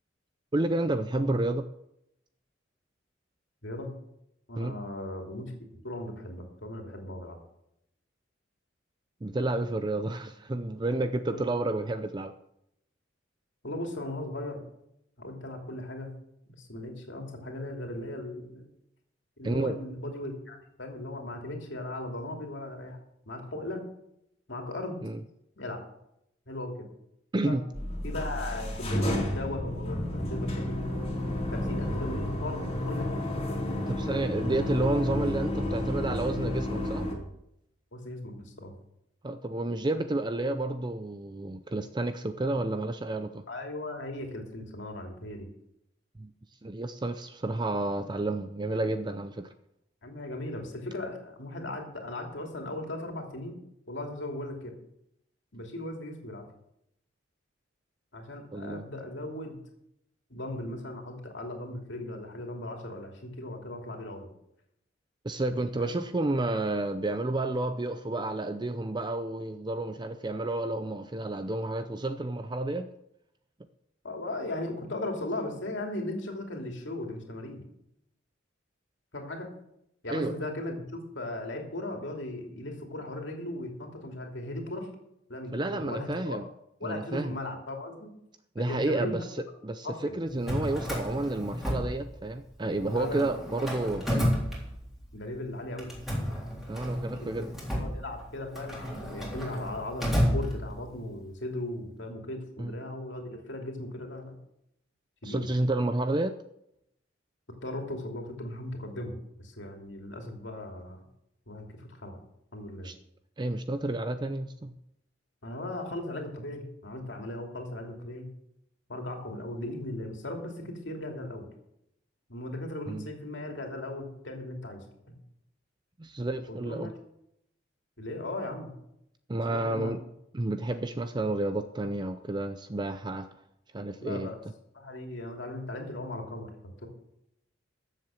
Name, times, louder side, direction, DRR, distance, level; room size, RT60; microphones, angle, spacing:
voice 1, 0.5-1.7 4.6-4.8 9.2-12.3 19.4-19.8 25.0-25.2 27.3-27.7 33.9-37.1 39.2-43.4 46.2-46.3 46.6-49.5 58.5-58.8 65.2-72.9 80.1-80.3 85.5-86.4 86.8-87.3 88.6-89.3 89.6-89.9 90.1-94.3 96.7-97.5 102.6-102.7 105.2-106.3 112.8-112.9 113.4-114.7 122.9-123.1 126.0-126.9 129.3-130.0 130.3-133.3 133.7-134.3, right 2 dB, 25° right, 10 dB, 0.5 m, -30 dB
voice 2, 4.5-7.4 11.3-11.4 13.6-14.6 15.2-16.1 16.5-18.7 19.4-23.0 23.3-23.8 24.5-25.0 25.6-25.8 26.5-26.9 27.3-27.6 28.0-30.8 31.5-33.2 37.9-38.7 43.5-45.5 50.0-53.6 53.9-54.7 55.5-56.4 58.1-59.6 60.3-64.3 65.8-66.0 74.0-77.6 79.1-79.5 80.0-84.9 85.3-86.4 86.8-88.2 88.7-89.2 89.8-90.1 92.9-93.3 95.1-95.9 97.2-97.4 97.8-104.4 105.2-105.5 107.6-111.0 111.5-112.2 112.5-112.9 115.4-118.3 118.9-121.5 122.3-125.2 126.5-126.9 128.0-128.7 129.5-129.9 134.0-134.4 134.7-136.5 136.8-136.9, left 1 dB, 65° left, 2 dB, 2.8 m, -37 dB
sound 1, 27.7-37.1, left 1 dB, 30° left, 2.8 m, -31 dB
Drawer open or close, 90.3-92.5 92.8-95.2 95.8-101.0, equal, ahead, 3.6 m, -32 dB
14.0 x 7.6 x 6.4 m, 0.79 s
head